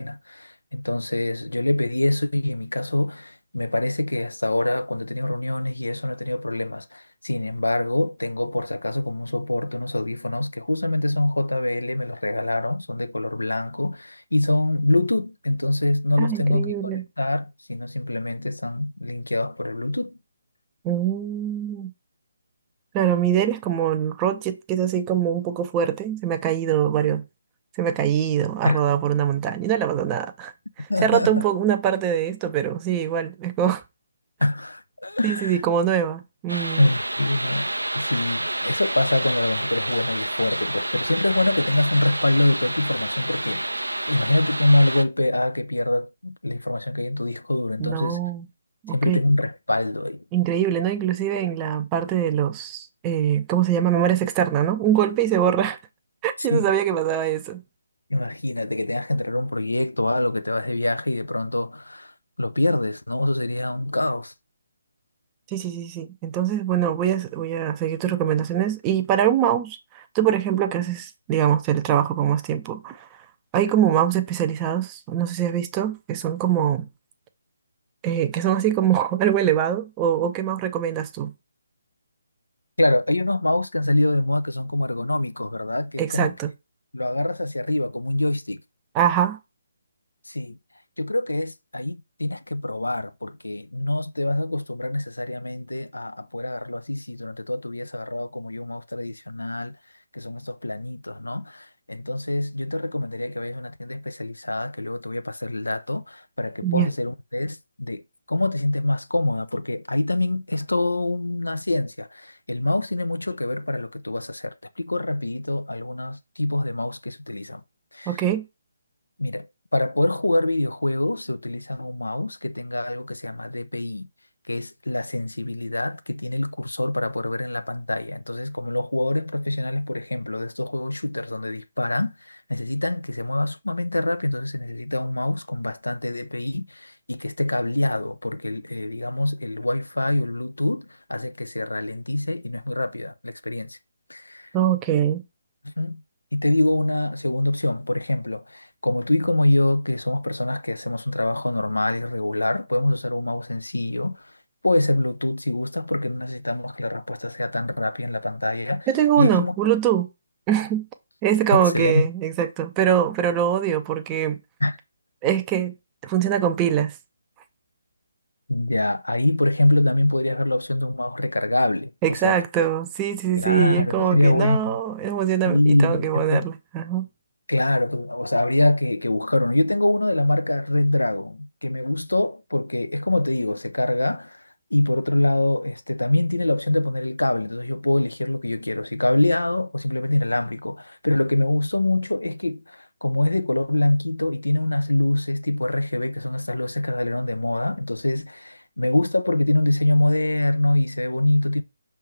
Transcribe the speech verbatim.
Entonces yo le pedí eso y en mi caso me parece que hasta ahora cuando he tenido reuniones y eso no he tenido problemas. Sin embargo, tengo por si acaso como un soporte unos audífonos que justamente son J B L, me los regalaron, son de color blanco y son Bluetooth. Entonces no Ah, los tengo que increíble. conectar, sino simplemente están linkeados por el Bluetooth. Mm. Claro, mi del es como el Rocket, que es así como un poco fuerte. Se me ha caído varios. Se me ha caído, ha rodado por una montaña y no le ha pasado nada. Se ha roto un poco una parte de esto, pero sí, igual. Es como, sí, sí, sí, como nueva. Mm. Sí, ¿no? Sí, eso pasa cuando la música es buena y es fuerte, pues. Pero siempre es bueno que tengas un respaldo de toda tu información porque imagínate que un mal golpe haga que pierda la información que hay en tu disco duro. Entonces, No, ok. siempre ten un respaldo ahí. Increíble, ¿no? Inclusive en la parte de los, eh, ¿cómo se llama? Memorias externas, ¿no? Un golpe y se borra. Yo no sabía Sí, que pasaba eso. imagínate que tengas que entregar un proyecto o algo, que te vas de viaje y de pronto lo pierdes, ¿no? Eso sería un caos. Sí, sí, sí, sí. Entonces, bueno, voy a, voy a seguir tus recomendaciones. Y para un mouse, tú, por ejemplo, que haces, digamos, teletrabajo con más tiempo, hay como mouse especializados, no sé si has visto, que son como, eh, que son así como algo elevado, o, o qué mouse recomiendas tú. Claro, hay unos mouse que han salido de moda que son como ergonómicos, ¿verdad? Que es como Exacto. que lo agarras hacia arriba, como un joystick. Ajá. Sí, yo creo que es ahí tienes que probar, porque no te vas a acostumbrar necesariamente a, a poder agarrarlo así si durante toda tu vida has agarrado como yo un mouse tradicional, que son estos planitos, ¿no? Entonces, yo te recomendaría que vayas a una tienda especializada, que luego te voy a pasar el dato, para que puedas Ya. hacer un test de cómo te sientes más cómoda, porque ahí también es todo una ciencia. El mouse tiene mucho que ver para lo que tú vas a hacer. Te explico rapidito algunos tipos de mouse que se utilizan. Ok. Mira, para poder jugar videojuegos se utiliza un mouse que tenga algo que se llama D P I, que es la sensibilidad que tiene el cursor para poder ver en la pantalla. Entonces, como los jugadores profesionales, por ejemplo, de estos juegos shooters donde disparan, necesitan que se mueva sumamente rápido, entonces se necesita un mouse con bastante D P I y que esté cableado, porque el, eh, digamos el Wi-Fi o el Bluetooth hace que se ralentice y no es muy rápida la experiencia. Ok. Ujú. Y te digo una segunda opción, por ejemplo, como tú y como yo, que somos personas que hacemos un trabajo normal y regular, podemos usar un mouse sencillo, puede ser Bluetooth si gustas, porque no necesitamos que la respuesta sea tan rápida en la pantalla. Yo tengo Y el uno, mo- Bluetooth. Es como que, excelente. exacto, pero, pero lo odio porque es que funciona con pilas. Ya, ahí por ejemplo también podrías ver la opción de un mouse recargable, porque Exacto, sí, sí, sí, es claro, como que sería bueno. no, es funciona y tengo Sí, que ponerle. Ajá. claro, pues, o sea, habría que, que buscar uno. Yo tengo uno de la marca Red Dragon, que me gustó porque es como te digo, se carga y por otro lado, este, también tiene la opción de poner el cable, entonces yo puedo elegir lo que yo quiero, si cableado o simplemente inalámbrico. Pero lo que me gustó mucho es que como es de color blanquito y tiene unas luces tipo R G B, que son estas luces que salieron de moda, entonces me gusta porque tiene un diseño moderno y se ve bonito,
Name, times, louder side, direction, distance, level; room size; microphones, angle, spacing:
voice 1, 0.0-20.2 28.6-28.8 30.9-31.4 34.4-35.6 36.8-48.2 48.9-50.2 56.4-56.7 58.1-62.1 62.4-64.3 82.8-86.3 86.9-88.6 90.3-90.6 91.0-99.7 100.1-108.0 108.3-117.6 117.9-118.2 119.2-124.1 124.5-143.8 144.1-144.5 145.8-146.0 146.3-154.3 154.6-158.9 159.2-159.5 161.5-162.0 164.6-164.8 168.5-172.4 173.4-174.8 175.4-176.5 177.5-184.4 184.7-201.6, left 1 dB, 75° left, 0.7 m, -24 dB
voice 2, 16.2-17.0 20.8-21.9 22.9-27.2 27.8-30.5 30.8-33.8 35.2-36.9 47.8-48.5 48.8-49.2 50.3-55.8 56.2-57.6 65.5-73.1 73.5-76.9 78.0-81.3 86.0-86.5 88.9-89.4 106.6-106.9 118.1-118.4 144.5-145.2 158.9-160.1 160.5-160.8 161.2-164.4 165.2-165.7 166.0-166.9 172.0-177.1, right 10 dB, 20° right, 0.6 m, -23 dB
sound 1, 36.5-45.0, right 1 dB, 80° right, 0.8 m, -29 dB
6.4 x 3.4 x 4.7 m
figure-of-eight pair, 145°, 0 cm